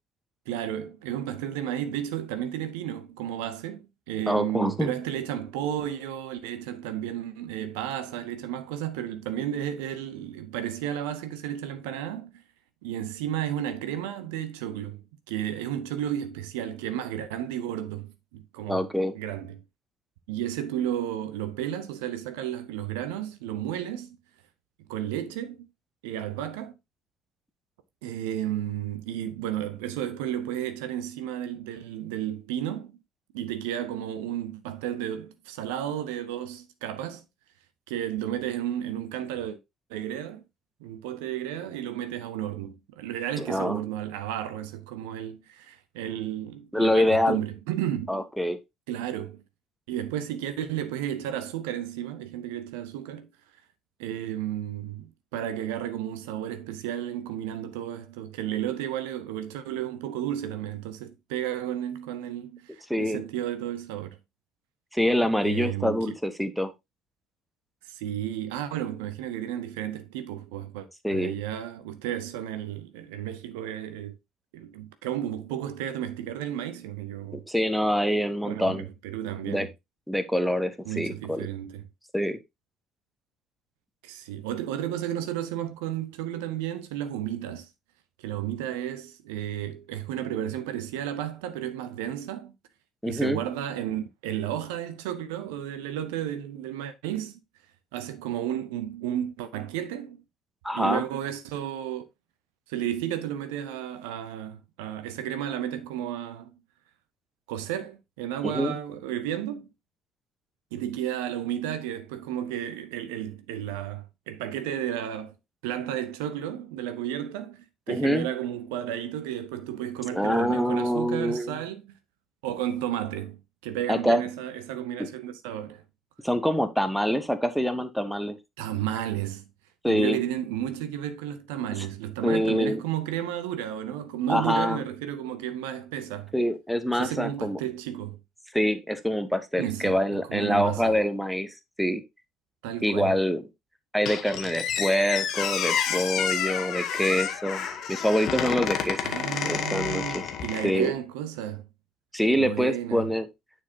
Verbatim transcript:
Claro, es un pastel de maíz. De hecho, también tiene pino como base. Ah, ¿cómo eh, pero a así? este le echan pollo, le echan también eh, pasas, le echan más cosas, pero también es, el, parecía la base que se le echa a la empanada. Y encima es una crema de choclo, que es un choclo especial, que es más grande y gordo, Ah, ok. como grande. Y ese tú lo, lo pelas, o sea, le sacas los, los granos, lo mueles con leche, eh, albahaca. Eh, y bueno, eso después lo puedes echar encima del, del, del pino y te queda como un pastel de salado de dos capas que lo metes en un, en un cántaro de, de greda, un pote de greda y lo metes a un horno. Lo ideal es que sea un Ah, horno a, a barro, eso es como el, el- lo la ideal. costumbre. Ok. Claro. Y después si quieres le puedes echar azúcar encima, hay gente que le echa azúcar eh, para que agarre como un sabor especial en combinando todo esto. Que el elote igual, es- o el chocolate es un poco dulce también, entonces pega con el, con el, el Sí, sentido de todo el sabor. sí, el amarillo Eh, está que- dulcecito. sí, ah, bueno, me imagino que tienen diferentes tipos, pues pa- para Sí. allá, ustedes son el, en México, eh, eh, que aún un poco ustedes domesticar del maíz, si no me equivoco. Sí, no, hay un Bueno, montón en Perú de, también, de colores muchos así. Col diferentes. sí. Sí. Otra, otra cosa que nosotros hacemos con choclo también son las humitas. Que la humita es, eh, es una preparación parecida a la pasta, pero es más densa y se Ujú. guarda en, en la hoja del choclo o del elote del, del maíz. Haces como un, un, un paquete y Ajá. luego eso solidifica, tú lo metes a, a- a- esa crema la metes como a cocer en Ujú. agua hirviendo y te queda la humita que después como que el, el, el, la- el paquete de la planta del choclo, de la cubierta, te Ujú. genera como un cuadradito que después tú puedes comértelo también con azúcar, Ah, sal o con tomate, que pega muy bien acá esa, esa combinación de sabores. son como tamales, acá se llaman tamales. Tamales. Yo creo que Sí, tienen mucho que ver con los tamales. Los tamales también es sí, como crema dura, ¿o no? Como- no dura, me ajá, refiero como que es más espesa. sí, es Se hace como masa un como, pastel chico. sí, es como un pastel que Eso, va en es la, como en una la hoja masa, del maíz, sí. tal cual. Igual hay de carne de puerco, de pollo, de queso. Mis favoritos son los de queso, están muchos. Y le Sí, agregan cosas. sí, le puedes Buena. poner.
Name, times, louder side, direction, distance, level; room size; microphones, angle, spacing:
voice 1, 0.5-12.4 12.8-18.9 19.1-19.6 20.3-24.2 24.9-25.7 26.0-26.7 28.0-32.9 33.3-37.2 37.9-39.6 39.9-40.4 40.8-48.2 48.9-49.4 49.9-53.3 54.0-64.2 65.4-66.1 67.8-74.2 74.5-77.4 78.4-79.7 80.9-81.9 84.0-87.7 88.2-92.5 93.1-97.4 97.9-100.2 100.7-102.0 102.7-106.5 107.5-109.7 110.7-115.3 115.6-121.9 122.4-123.4 123.6-125.8 128.6-129.4 129.9-136.3 136.9-138.2 139.6-140.0 140.3-141.0 142.6-143.1 145.9-146.0 149.0-151.6 152.4-153.1, right 11 dB, 65° right, 0.6 m, -33 dB
voice 2, 4.3-4.9 18.7-19.2 43.4-43.8 46.7-47.4 48.1-48.6 62.9-63.2 64.9-66.7 71.0-71.4 77.3-78.9 79.4-79.7 80.1-81.5 82.1-82.4 93.0-93.4 100.6-101.0 108.4-108.8 117.9-118.3 120.1-121.6 123.9-124.2 126.2-128.4 129.8-130.2 132.2-132.8 134.3-134.8 136.3-137.6 138.5-142.0 142.8-143.4 143.9-149.0 149.4-150.2 150.6-150.9 152.1-153.3, equal, ahead, 0.9 m, -25 dB
Squeak, 144.0-150.9, left 8 dB, 50° left, 1.1 m, -29 dB
9.4 x 4.4 x 2.8 m
figure-of-eight pair, 55°, 0 cm